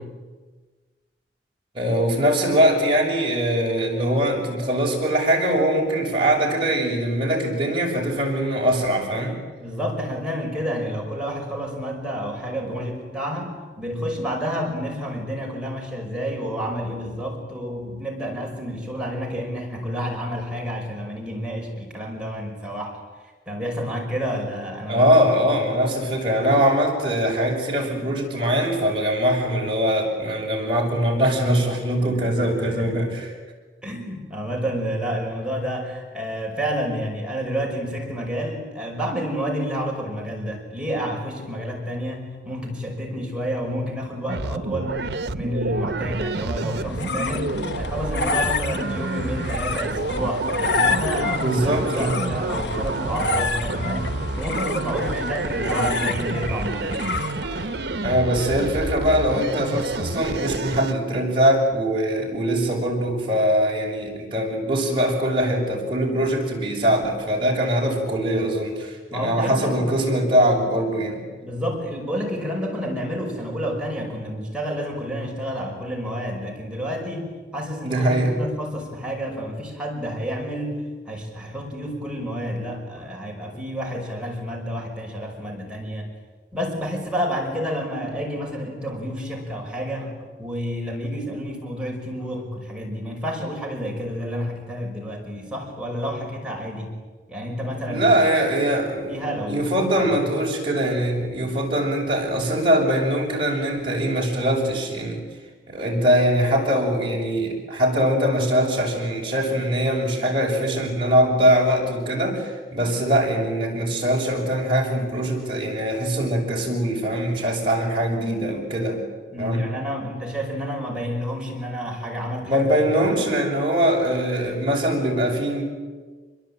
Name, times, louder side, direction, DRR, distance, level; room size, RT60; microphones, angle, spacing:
voice 1, 1.7-9.4 24.9-33.3 51.4-52.1 58.0-71.2 77.8-78.4 97.9-99.2 99.5-105.2 105.7-119.0 119.4-119.6 122.4-125.6, equal, 30° right, -1 dB, 6.7 m, -22 dB
voice 2, 9.6-23.0 23.5-25.1 32.0-33.1 33.8-57.4 69.1-70.0 71.4-80.8 81.1-86.1 86.5-96.9 97.3-98.1 99.1-100.1 119.3-122.8, equal, 5° right, -2 dB, 5.6 m, -30 dB
sound 1, 44.3-60.9, right 2 dB, 75° right, 1.0 m, -29 dB
sound 2, 46.6-57.8, left 3 dB, 75° left, 1.4 m, -29 dB
27.5 x 22.5 x 9.0 m, 1.4 s
head